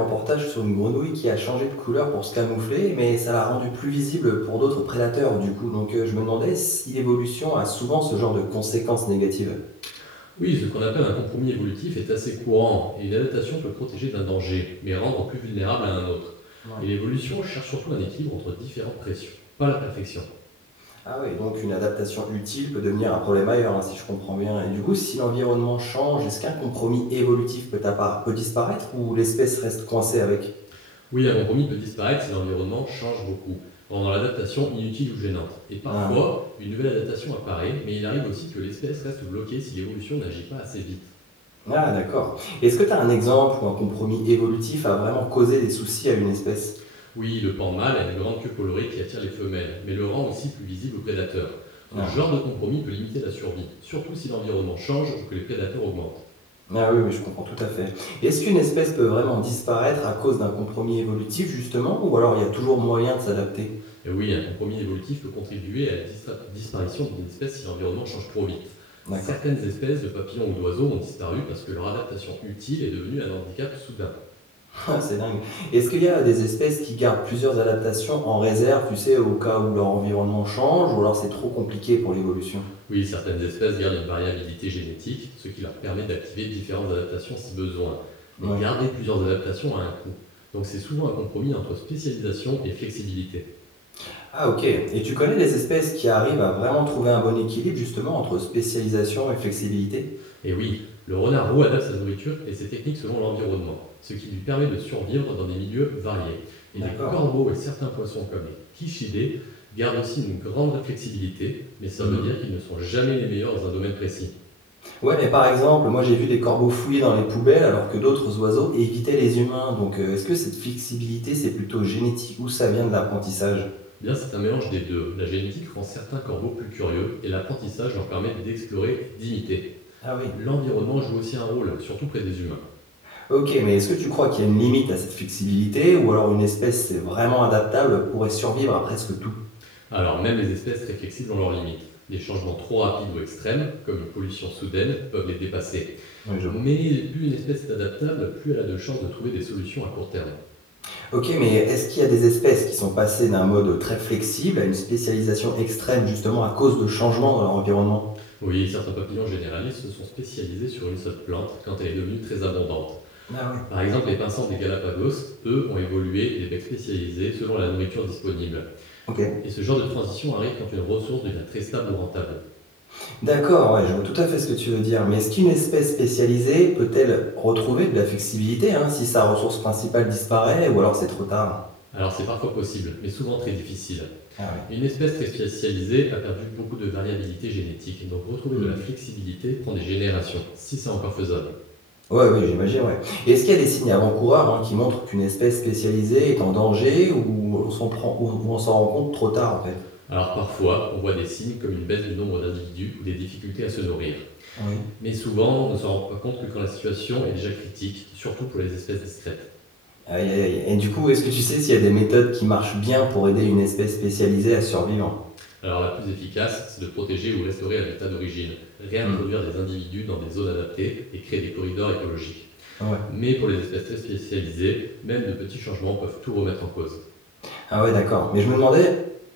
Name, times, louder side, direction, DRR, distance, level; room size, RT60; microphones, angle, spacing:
voice 1, 0.0-9.6 16.6-16.8 21.1-30.5 35.9-36.2 41.7-46.7 51.9-52.2 56.7-63.7 69.1-69.3 74.7-82.7 88.4-88.6 94.0-100.1 106.7-107.1 112.0-112.3 114.8-123.7 130.0-130.3 133.0-139.3 146.3-146.6 150.8-158.0 163.3-163.6 169.1-169.4 172.9-181.6 184.4-184.6 188.5-188.8 192.1-199.7 204.6-204.8 210.1-215.1 219.0-219.2 222.8-223.0 227.4-228.9, equal, 25° left, -3 dB, 5.7 m, -21 dB
voice 2, 9.8-19.3 19.6-20.2 30.7-33.6 33.9-36.3 36.6-41.0 46.8-56.1 63.8-74.1 82.6-90.1 90.5-93.4 100.2-103.8 104.0-111.5 111.8-114.3 124.0-129.6 129.9-130.0 130.3-132.6 139.6-141.8 142.1-150.3 158.2-169.1 169.4-172.4 181.9-191.5 200.1-209.4 215.6-226.9, equal, 50° left, -3 dB, 3.2 m, -26 dB
27.5 x 12.5 x 3.6 m, 0.68 s
head